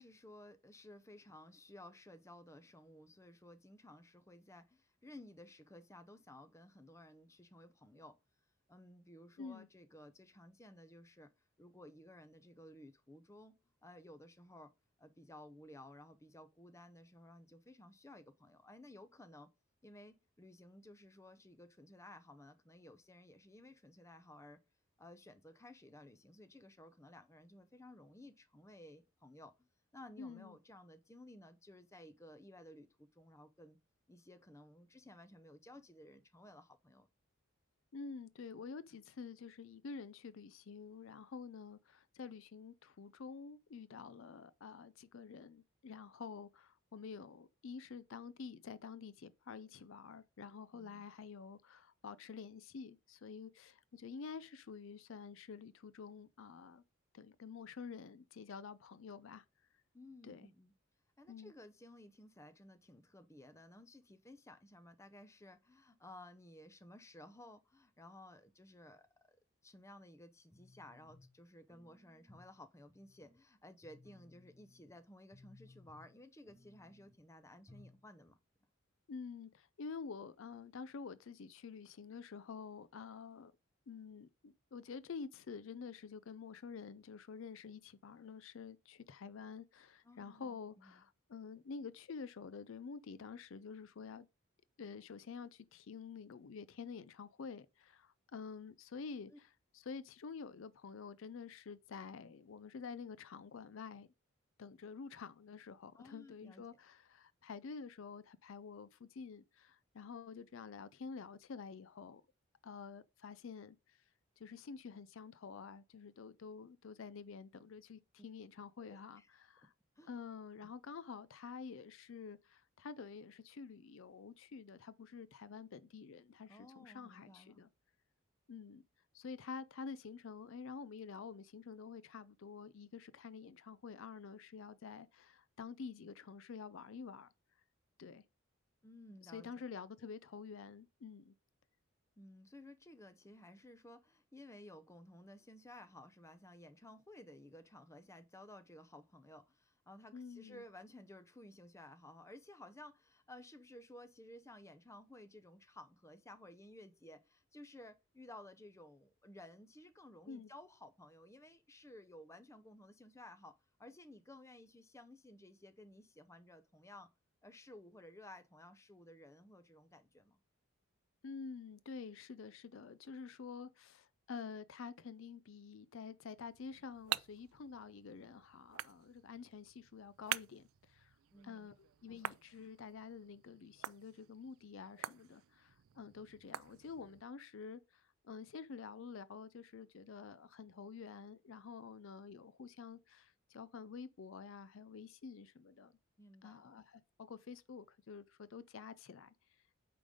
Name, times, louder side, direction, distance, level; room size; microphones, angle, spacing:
voice 1, 0.0-8.2 8.7-11.3 11.6-14.7 15.0-19.5 19.8-24.6 25.0-29.5 29.9-33.8 34.1-37.1 50.7-51.0 59.9-60.7 61.2-69.4 69.6-78.4 90.0-91.0 99.3-99.4 105.9-106.6 118.2-118.3 118.8-119.3 120.0-120.1 126.5-127.6 138.8-139.5 142.2-167.1 167.4-170.4 181.3-181.7 182.1-182.2 196.2-196.6, left 1 dB, 15° left, 0.6 m, -57 dB
voice 2, 9.4-9.7 30.2-30.5 37.9-56.8 57.1-59.4 60.2-60.5 61.3-61.5 79.1-83.5 83.9-94.3 94.8-99.5 99.7-104.1 104.6-112.2 112.6-114.0 114.4-119.7 120.1-127.7 128.5-128.8 129.1-137.3 138.0-138.2 139.3-141.3 150.1-150.6 160.3-160.5 171.2-181.1 181.4-195.9 196.4-199.3, left 5 dB, 65° left, 0.4 m, -49 dB
sound 1, 70.5-71.4 71.7-72.5 72.9-73.4 73.8-75.0 75.3-76.2 76.5-77.2 77.7-78.0 78.3-78.4, left 2 dB, 10° right, 3.3 m, -63 dB
sound 2, 176.4-187.3, right 12 dB, 80° right, 0.4 m, -47 dB
8.6 x 3.8 x 5.0 m
head